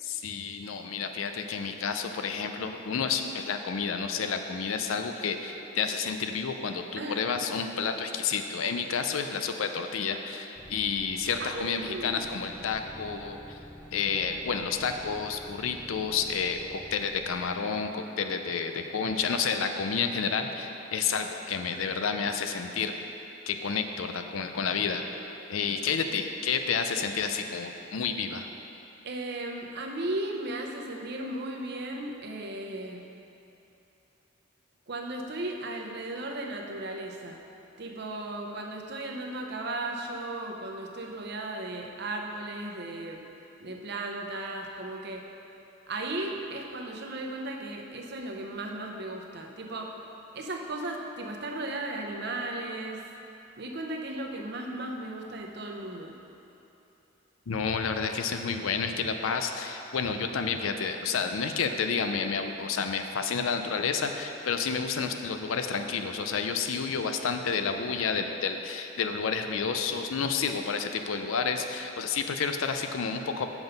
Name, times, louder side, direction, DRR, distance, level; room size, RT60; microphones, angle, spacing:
voice 1, 0.0-13.6 13.9-22.9 23.5-25.1 25.5-28.5 57.5-73.5, left 5 dB, 85° left, 6 dB, 0.5 m, -30 dB
voice 2, 7.0-7.4 11.4-12.1 29.0-33.0 34.9-37.4 37.8-43.2 43.6-45.2 45.9-49.9 50.3-53.0 53.6-56.2, right 2 dB, 55° right, 1 dB, 0.7 m, -36 dB
sound 1, 10.5-17.5, equal, 5° left, 0.4 m, -48 dB
7.0 x 5.9 x 5.3 m, 2.9 s
head